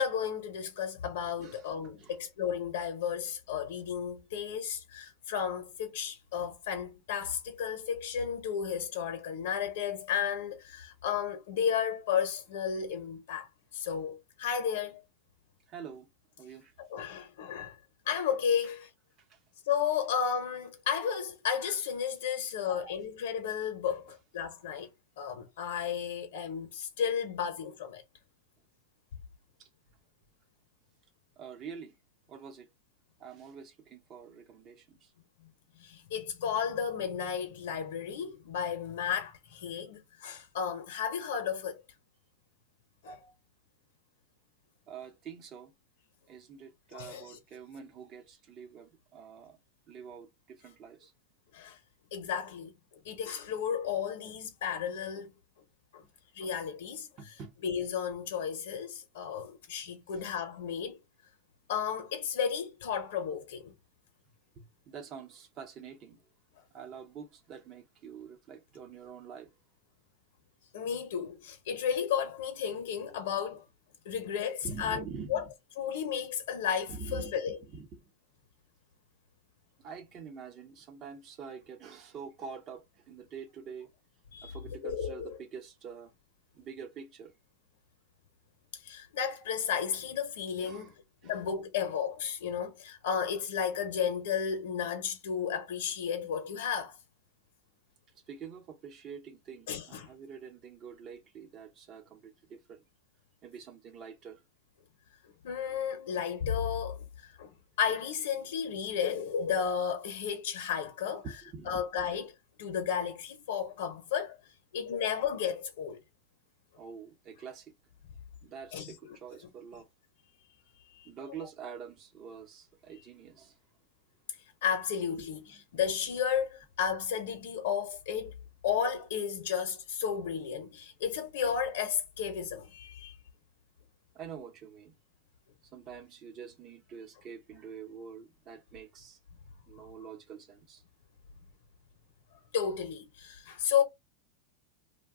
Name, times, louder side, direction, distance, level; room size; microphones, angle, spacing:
voice 1, 0.0-15.0 16.8-17.8 18.1-18.9 19.6-24.9 25.2-28.0 35.4-35.5 35.8-41.8 43.0-43.2 46.9-47.4 51.5-51.8 52.1-52.7 53.0-55.3 55.9-56.0 56.3-57.3 57.6-61.0 61.7-63.7 70.7-73.6 74.0-75.0 75.3-75.4 75.8-77.6 84.3-85.4 88.7-90.9 91.2-97.0 99.7-100.1 105.4-107.5 107.8-111.3 111.6-114.4 114.7-116.0 118.7-119.2 121.0-121.1 124.6-128.3 128.6-133.2 142.5-143.8, left 7 dB, 75° left, 0.7 m, -33 dB
voice 2, 1.4-1.7 2.0-2.2 15.7-16.1 16.4-16.7 19.3-19.4 29.6-29.7 31.4-31.9 32.3-32.7 33.2-35.1 44.9-45.7 46.3-49.6 49.9-51.1 57.2-57.5 64.6-66.2 66.7-69.5 74.6-75.5 76.9-78.1 79.8-83.9 84.4-86.1 86.5-87.3 90.6-90.9 91.2-91.3 98.3-102.8 103.4-104.4 111.2-111.8 116.8-117.7 118.4-119.9 121.0-123.5 125.2-125.3 134.1-134.9 135.7-139.2 139.7-140.8, right 6 dB, 35° right, 0.8 m, -46 dB
2.6 x 2.2 x 3.5 m
supercardioid pair, 140°, 0 cm